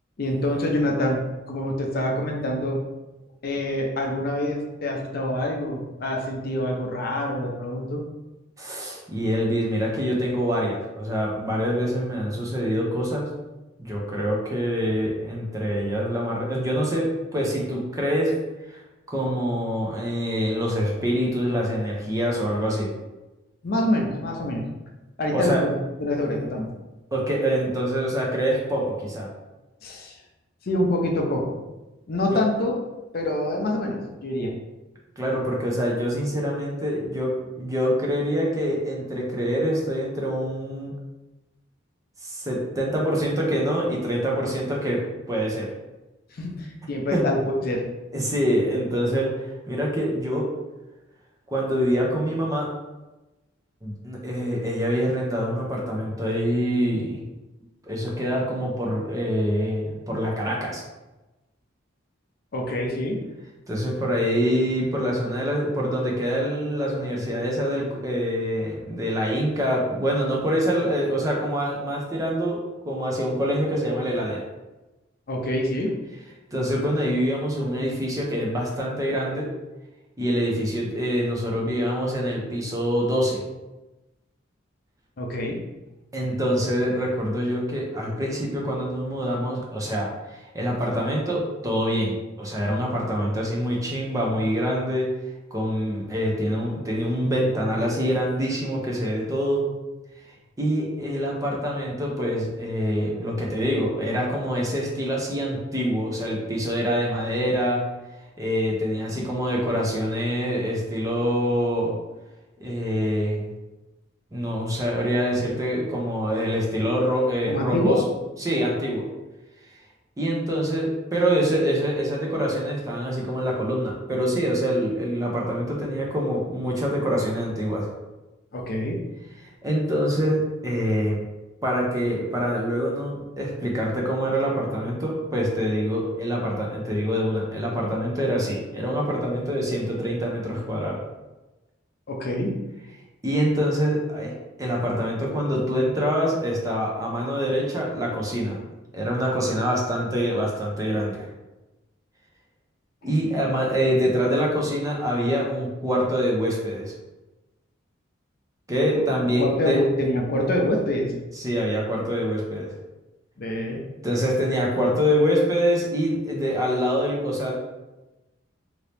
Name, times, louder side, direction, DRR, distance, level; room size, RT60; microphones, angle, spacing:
voice 1, 0.2-1.2 1.5-2.8 3.4-8.0 23.6-24.6 25.2-25.7 26.0-26.7 29.8-30.1 30.6-31.5 32.1-32.7 33.1-34.5 46.3-47.4 47.6-47.8 62.5-63.2 75.3-75.9 85.2-85.6 117.5-118.0 128.5-129.0 142.1-142.5 158.9-159.0 159.4-161.1 163.4-163.8, left 1 dB, 50° left, 0 dB, 0.5 m, -25 dB
voice 2, 8.6-13.3 13.8-18.3 18.7-18.8 19.1-22.9 25.3-25.6 27.1-29.3 32.3-32.4 35.2-40.9 42.2-45.0 45.3-45.7 47.1-47.2 48.1-50.4 51.5-52.7 53.8-57.2 57.8-60.8 63.7-72.6 72.9-74.4 76.5-79.5 80.2-83.4 86.1-95.1 95.5-99.6 100.6-107.8 108.4-111.9 112.6-113.5 114.3-118.0 118.4-119.0 120.2-127.9 129.6-131.2 131.6-141.0 143.2-144.3 144.6-148.6 148.9-151.3 153.0-156.9 158.7-159.8 161.4-162.7 164.0-167.5, equal, 15° right, -3 dB, 0.6 m, -25 dB
2.9 x 2.7 x 3.2 m, 1.1 s
head